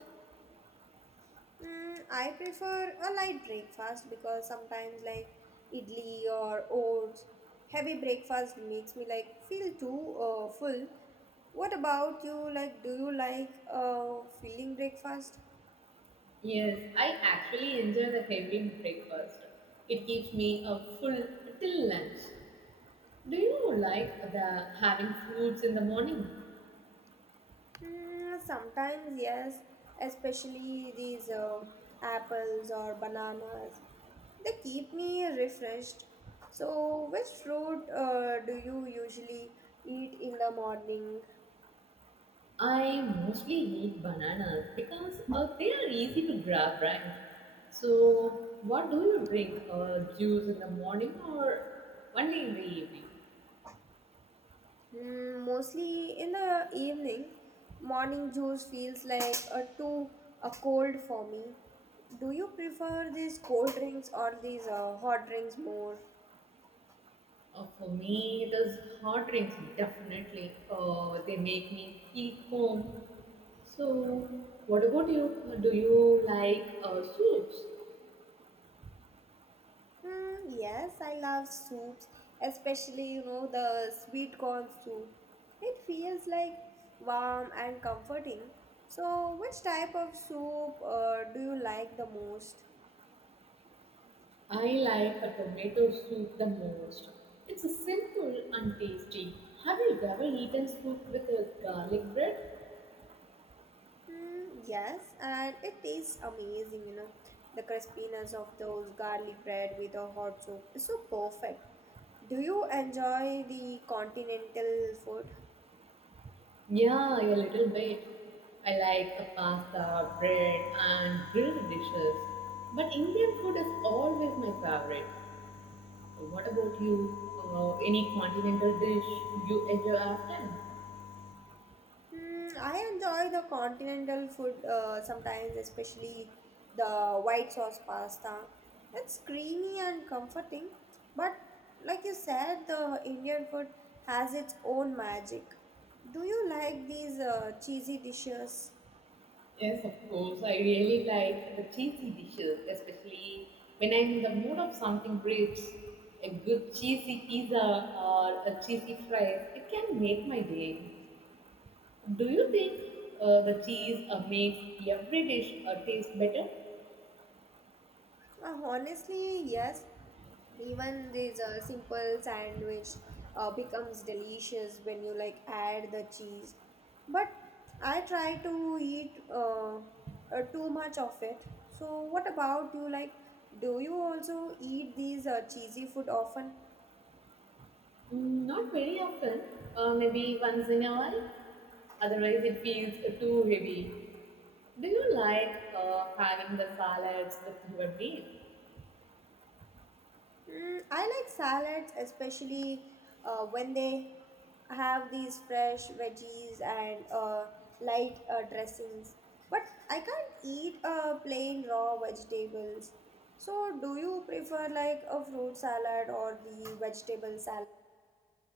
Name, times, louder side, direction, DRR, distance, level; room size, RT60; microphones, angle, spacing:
voice 1, 1.6-5.3 5.7-7.2 7.7-10.9 11.5-15.3 27.8-29.6 30.0-31.8 32.0-33.7 34.4-36.0 36.4-39.5 39.8-41.3 45.3-45.5 53.6-53.8 54.9-57.3 57.8-60.1 60.4-61.6 62.1-66.0 80.0-85.1 85.6-86.6 87.0-88.5 89.0-92.5 104.1-111.6 112.2-115.3 132.1-136.3 136.7-138.5 138.9-140.7 141.1-141.4 141.8-143.8 144.1-145.4 146.0-148.7 168.4-169.9 170.6-173.0 173.3-176.5 177.1-177.4 177.8-179.9 180.3-181.4 181.8-183.2 183.5-186.5 191.9-192.0 200.5-204.1 204.7-207.5 207.8-209.1 209.5-212.9 213.4-217.7, right 2 dB, 20° right, 15 dB, 0.4 m, -36 dB
voice 2, 16.4-19.3 19.9-22.3 23.3-26.3 42.6-47.2 47.8-48.4 48.6-51.6 52.1-52.8 67.5-71.9 72.1-72.9 73.8-74.3 74.7-77.5 94.5-96.9 97.5-99.3 99.6-102.4 116.7-118.0 118.6-122.1 122.7-125.1 126.2-127.1 127.4-130.6 149.6-152.8 153.0-153.4 153.8-155.7 156.2-159.4 159.7-160.9 162.1-162.8 163.2-166.5 171.6-171.7 188.1-189.4 189.7-191.2 192.0-193.9 194.8-198.2, right 3 dB, 40° right, 8 dB, 1.3 m, -31 dB
sound 1, 119.8-131.3, left 12 dB, 65° left, 3.8 m, -41 dB
26.5 x 11.5 x 4.0 m, 2.5 s
supercardioid pair, 50°, 16 cm